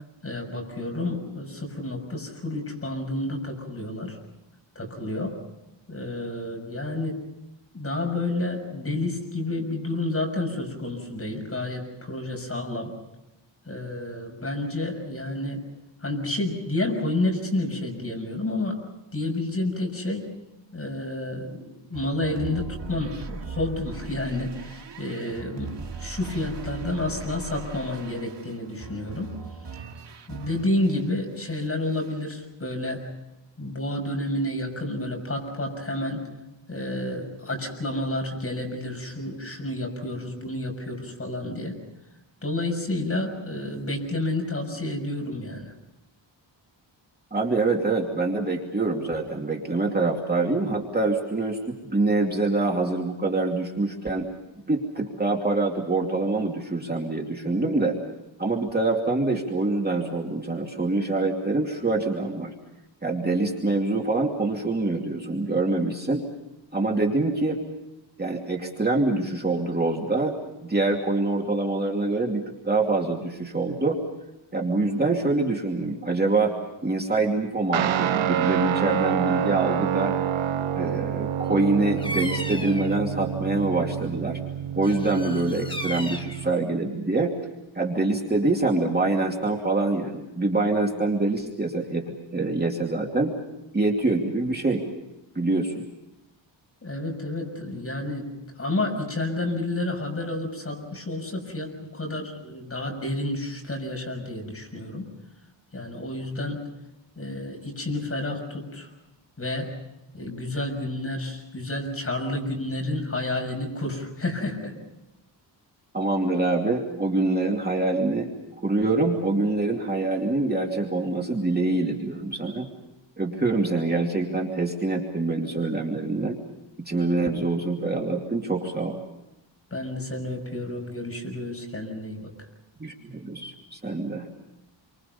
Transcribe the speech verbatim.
e, bakıyorum sıfır nokta sıfır üç bandında takılıyorlar. Takılıyor. E, yani daha böyle delist gibi bir durum zaten söz konusu değil. Gayet proje sağlam. E, bence yani hani bir şey diğer coinler için de bir şey diyemiyorum ama diyebileceğim tek şey e, malı elinde tutman, hodl yani e, şu fiyatlardan asla satmaman gerektiğini düşünüyorum. Dediğin gibi şeyler olabilir, böyle boğa dönemine yakın böyle pat pat hemen e, açıklamalar gelebilir, şu şunu yapıyoruz, bunu yapıyoruz falan diye. Dolayısıyla e, beklemeni tavsiye ediyorum yani. Abi evet evet ben de bekliyorum zaten. Bekleme taraftarıyım. Hatta üstüne üstlük bir nebze daha hazır bu kadar düşmüşken bir tık daha para atıp ortalama mı düşürsem diye düşündüm de. Ama bir taraftan da işte o yüzden sordum sana. Soru işaretlerim şu açıdan var. Ya delist mevzu falan konuşulmuyor diyorsun. Görmemişsin. Ama dedim ki yani ekstrem bir düşüş oldu Roz'da. Diğer coin ortalamalarına göre bir tık daha fazla düşüş oldu. Ya bu yüzden şöyle düşündüm. Acaba inside info mu aldı? Birileri içeriden bilgi aldı da e, coin'i delist edilmeden satmaya mı başladılar? O yüzden mi böyle ekstrem düşüş sergiledi diye. Ya delist dediysem de Binance'ten falan yani. Bir Binance'ten delist yese, yese zaten yetiyor gibi bir şey biliyorsun. Evet evet yani ama içeriden birileri haber alıp satmış olsa fiyat bu kadar daha derin düşüşler yaşar diye düşünüyorum. Yani o yüzden e, içini ferah tut ve e, güzel günler, güzel karlı günlerin hayalini kur. Tamamdır abi. O günlerin hayalini kuruyorum. O günlerin hayalinin gerçek olması dileğiyle diyorum sana. Öpüyorum seni. Gerçekten teskin ettin beni söylemlerinden. İçimi bir nebze olsun ferahlattın. Çok sağ ol. Ben de seni öpüyorum. Görüşürüz. Kendine iyi bak. Görüşürüz. Sen de.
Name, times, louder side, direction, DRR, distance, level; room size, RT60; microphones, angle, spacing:
voice 1, 0.2-4.2 4.7-5.4 5.9-7.2 7.7-12.9 13.7-15.6 16.0-18.8 19.1-20.3 20.7-25.7 26.0-29.3 30.3-33.1 33.6-36.3 36.7-41.7 42.4-45.7 96.8-98.3 98.6-105.0 105.7-106.7 107.2-108.9 109.4-109.7 110.1-114.7 129.7-132.3, left 2 dB, 30° left, 3 dB, 6.6 m, -30 dB
sound 1, 21.9-31.1 31.4-32.2, right 5 dB, 60° right, 2.2 m, -39 dB
voice 2, 47.3-54.3 54.7-58.0 58.4-62.5 63.0-66.2 66.7-67.6 68.2-70.3 70.6-74.0 74.5-76.5 76.8-80.1 80.8-84.4 84.7-87.3 87.7-93.3 93.7-94.8 95.3-95.8 115.9-118.3 118.6-122.7 123.2-126.4 126.8-129.0 132.8-134.3, right 2 dB, 20° right, 0 dB, 2.6 m, -25 dB
Guitar, 77.7-86.5, right 9 dB, 85° right, 0.8 m, -28 dB
Bird vocalization bird call bird song, 82.0-83.0 84.8-86.4, equal, 10° left, 1.5 m, -34 dB
29.0 x 24.5 x 5.5 m, 0.94 s
wide cardioid pair, 125°, 46 cm